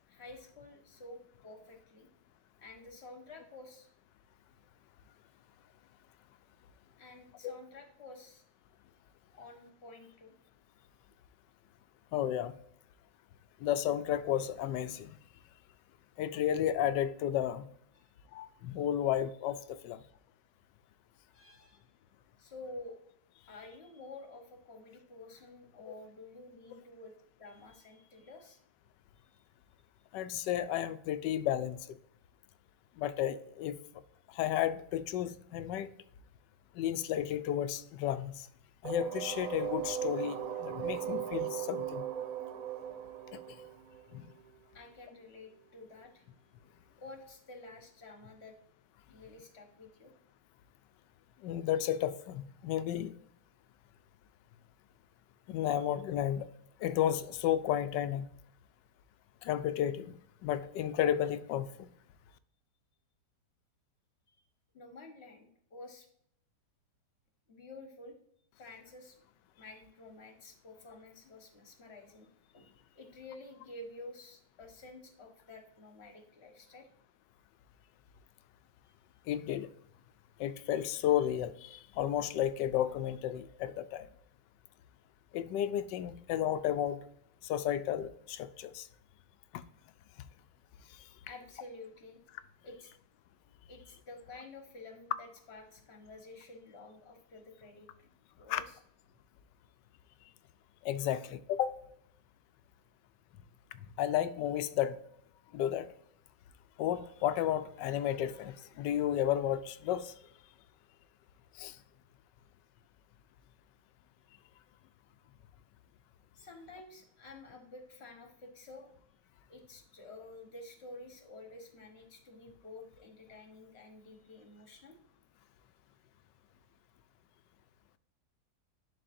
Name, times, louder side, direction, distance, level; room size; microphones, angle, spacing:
voice 1, 0.1-2.1 2.6-3.9 7.0-8.4 9.3-10.3 17.9-18.1 19.8-19.9 21.3-21.9 22.4-23.0 23.5-27.1 27.4-28.6 29.3-29.4 44.7-46.3 47.0-48.5 49.1-50.1 64.3-64.4 64.7-66.1 67.5-68.1 68.6-69.2 69.6-76.9 78.8-78.9 91.2-92.2 92.6-92.9 93.7-98.8 116.3-118.9 119.5-125.0, left 2 dB, 40° left, 1.3 m, -51 dB
voice 2, 12.1-12.5 13.6-15.2 16.2-17.7 18.3-20.0 30.1-31.8 33.0-33.8 34.3-35.9 36.7-38.5 38.8-42.0 44.1-44.3 51.4-53.1 55.5-56.5 56.8-58.3 59.4-60.1 60.4-61.9 79.3-79.7 80.4-84.1 85.3-87.0 87.4-88.9 89.5-89.6 90.9-91.1 98.5-98.6 100.8-101.8 103.7-105.0 105.5-105.9 106.8-110.1 111.6-111.8, left 11 dB, 90° left, 1.2 m, -32 dB
sound 1, 38.8-44.6, right 10 dB, 65° right, 0.9 m, -38 dB
10.5 x 4.2 x 2.6 m
omnidirectional pair, 1.8 m